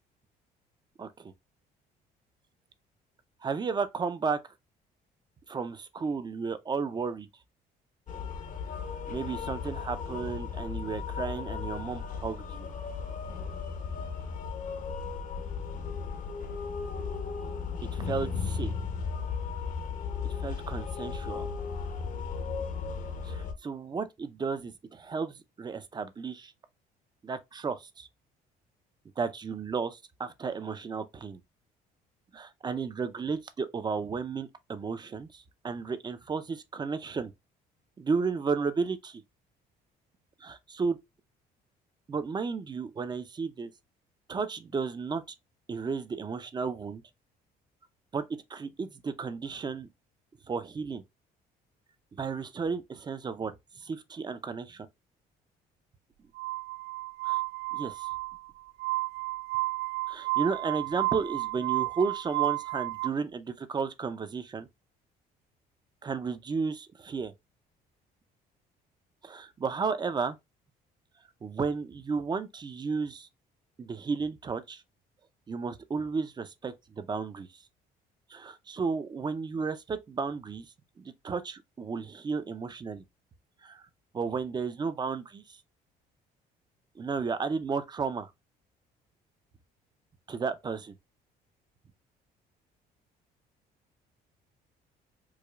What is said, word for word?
Okay. Have you ever come back from school? You were all worried. Maybe something happened and you were crying and your mom hugged you. It felt safe. It felt consensual. So what it does is it helps reestablish that trust that you lost after emotional pain, and it regulates the overwhelming emotions and reinforces connection during vulnerability. So, but mind you, when I see this, touch does not erase the emotional wound, but it creates the condition for healing by restoring a sense of what safety and connection. Yes, you know, an example is when you hold someone's hand during a difficult conversation can reduce fear. But however, when you want to use the healing touch, you must always respect the boundaries. So when you respect boundaries, the touch will heal emotionally. But when there is no boundaries, now you're adding more trauma to that person.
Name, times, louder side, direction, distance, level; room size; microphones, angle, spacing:
voice 1, 1.0-1.3 3.4-4.4 5.5-7.3 9.1-12.7 17.9-18.7 20.4-21.5 23.2-26.5 27.2-28.1 29.2-31.4 32.3-37.3 38.0-39.2 40.4-41.0 42.1-43.7 44.3-45.2 45.7-47.0 48.1-49.9 50.5-51.0 52.2-54.9 57.2-57.4 57.7-58.1 60.1-64.7 66.0-67.3 69.2-70.4 71.4-73.3 73.8-74.8 75.5-77.5 78.3-80.7 81.0-83.0 83.6-83.8 84.1-85.6 87.0-88.3 90.3-90.9, right 5 dB, 25° right, 0.5 m, -33 dB
sound 1, 8.1-23.5, left 5 dB, 50° left, 0.8 m, -35 dB
Glass, 56.4-63.1, right 22 dB, 90° right, 0.4 m, -32 dB
4.7 x 2.3 x 2.3 m
cardioid pair, 110°, 17 cm